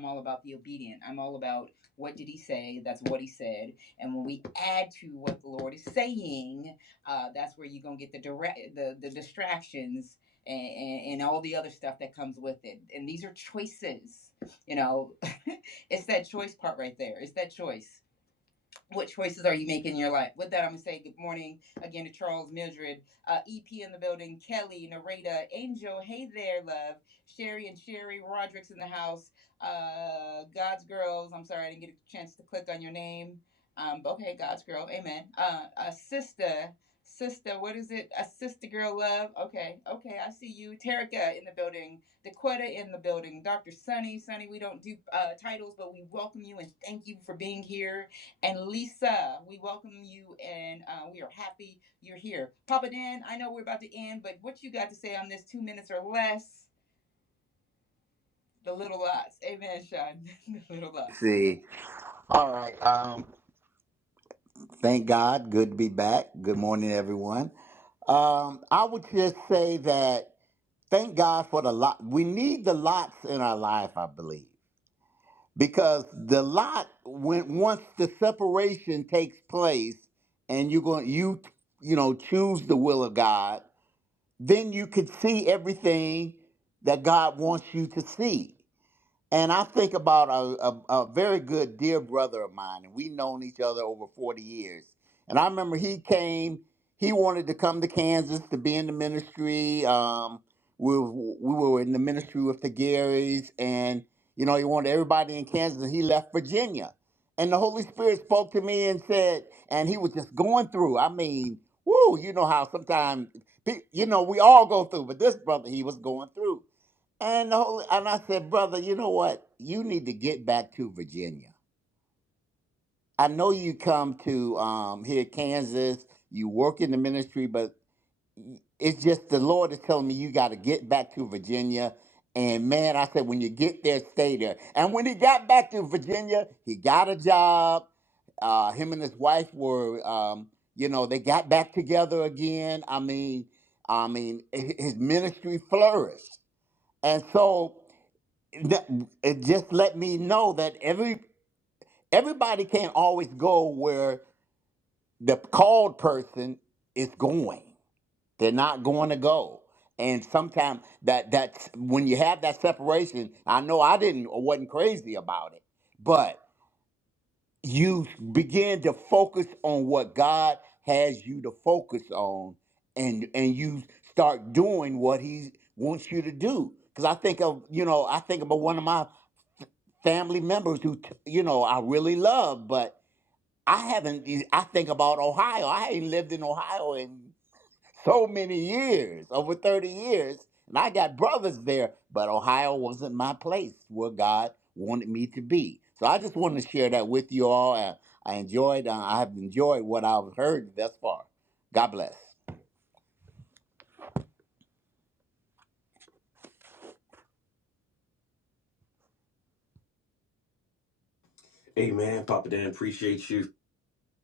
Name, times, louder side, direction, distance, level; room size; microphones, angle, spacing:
voice 1, 0.0-1.7 2.0-10.1 10.5-14.1 14.5-17.9 18.9-23.0 23.3-27.0 27.3-29.2 29.6-32.3 32.5-33.4 33.8-36.7 37.2-42.0 42.4-51.7 52.0-56.4 58.6-61.1, left 3 dB, 35° left, 1.4 m, -35 dB
voice 2, 61.1-63.3 64.6-67.5 68.1-70.3 70.9-74.4 75.6-79.9 80.5-81.4 81.8-83.6 84.4-86.3 86.8-88.5 89.3-94.8 95.3-96.6 97.0-100.4 100.8-104.0 104.4-106.9 107.4-109.4 109.7-111.6 111.9-113.3 113.7-116.6 117.2-121.4 123.2-126.0 126.3-127.7 128.4-131.9 132.3-137.8 138.4-140.5 140.8-143.4 143.9-146.3 147.0-147.7 148.5-151.2 152.1-154.2 155.2-156.6 157.0-157.6 158.4-159.6 160.0-165.5 166.0-166.4 167.6-170.6 170.9-172.5 173.0-173.8 174.2-175.5 175.8-176.7 177.0-179.1 180.0-182.9 183.7-187.2 188.0-190.4 190.7-194.5 194.8-195.7 196.0-197.9 198.3-201.2 201.7-202.2 202.5-202.6 204.0-204.1 206.8-206.9, right 3 dB, 10° right, 0.4 m, -26 dB
voice 3, 211.8-213.5, left 5 dB, 70° left, 1.1 m, -28 dB
3.8 x 2.7 x 3.3 m
cardioid pair, 90°, 30 cm